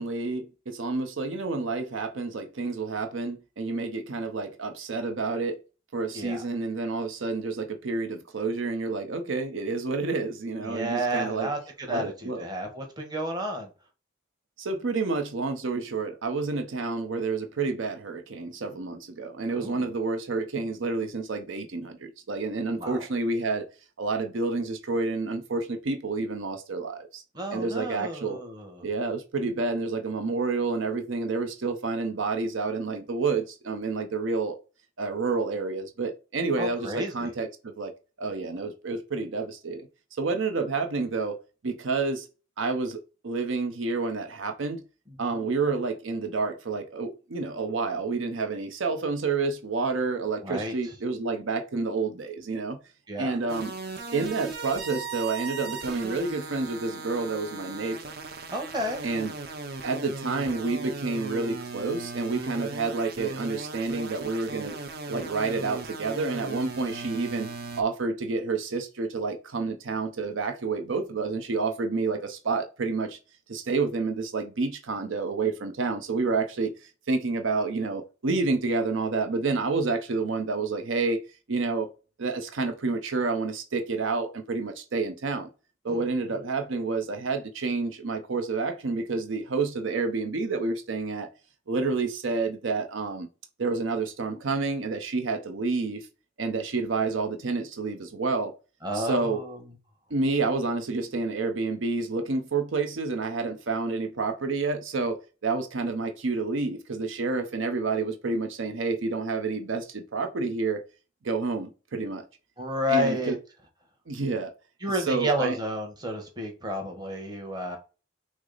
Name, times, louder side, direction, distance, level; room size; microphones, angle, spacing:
voice 1, 0.0-5.6 5.9-11.5 11.9-12.5 14.6-23.7 24.0-27.2 27.5-28.4 28.8-34.6 35.0-37.9 38.2-39.9 40.2-41.4 41.6-42.3 42.6-44.8 45.2-52.8 53.2-53.7 54.1-58.1 59.0-59.3 59.8-64.8 65.1-67.5 67.8-73.2 73.5-76.7 77.1-81.9 82.2-85.5 85.8-91.3 91.7-93.3 93.6-96.1 96.4-98.5 98.9-99.4 100.1-110.8 111.2-112.3 112.9-113.4 114.1-114.5 115.1-115.5, right 3 dB, 85° right, 0.7 m, -29 dB
voice 2, 6.1-6.4 10.6-13.7 19.5-19.9 22.7-23.0 27.3-28.8 36.6-37.3 45.1-45.3 50.4-51.0 53.1-53.3 58.5-59.0 85.9-86.0 98.8-99.6 112.6-113.4 114.8-117.8, equal, 20° right, 1.1 m, -31 dB
sound 1, 53.5-67.8, right 3 dB, 50° right, 0.7 m, -38 dB
6.0 x 2.0 x 3.9 m
head